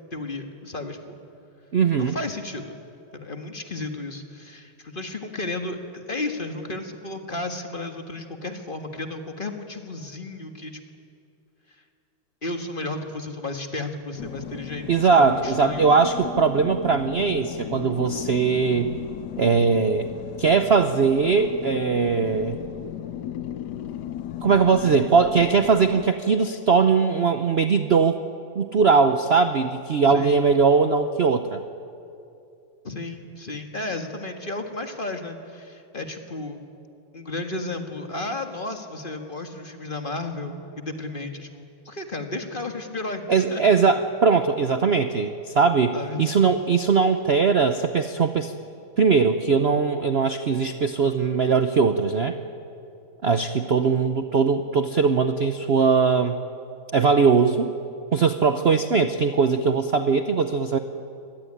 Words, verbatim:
teoria, sabe? Tipo, uhum. Não faz sentido. É muito esquisito isso. As pessoas ficam querendo... É isso, elas vão querendo se colocar acima das outras de qualquer forma, criando qualquer motivozinho que, tipo... Eu sou melhor do que você, eu sou mais esperto que você, mais inteligente. Exato, exato. Eu acho que o problema pra mim é esse. É quando você é, quer fazer... É... Como é que eu posso dizer? Quer, quer fazer com que aquilo se torne um, um medidor cultural, sabe? De que alguém é melhor ou não que outra. Sim, sim. É, exatamente. É o que mais faz, né? É tipo, um grande exemplo. Ah, nossa, você gosta dos filmes da Marvel e deprimente. Tipo, por que, cara? Deixa o cara os heróis. Exa- exa- pronto, exatamente. Sabe? Ah, isso, não, isso não altera se a pessoa... Primeiro, que eu não, eu não acho que existem pessoas melhores que outras, né? Acho que todo mundo, todo, todo ser humano tem sua... É valioso com seus próprios conhecimentos. Tem coisa que eu vou saber, tem coisa que eu vou saber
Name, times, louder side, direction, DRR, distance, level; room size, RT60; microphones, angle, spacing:
voice 1, 0.1-1.1 2.0-2.8 3.1-10.8 12.4-15.9 30.1-30.5 32.8-36.6 37.1-43.6 45.9-46.3 53.3-53.5, left 2 dB, 25° left, 5 dB, 1.7 m, -33 dB
voice 2, 1.7-2.2 14.9-18.9 19.4-20.1 20.4-22.6 24.4-28.2 28.5-31.6 43.3-48.5 49.0-52.3 53.2-56.4 56.9-57.7 58.1-60.8, right 5 dB, 65° right, 8 dB, 0.6 m, -20 dB
sound 1, 14.2-26.1, left 10 dB, 65° left, 1.2 m, -35 dB
25.5 x 17.5 x 10.0 m, 2.6 s
omnidirectional pair, 2.2 m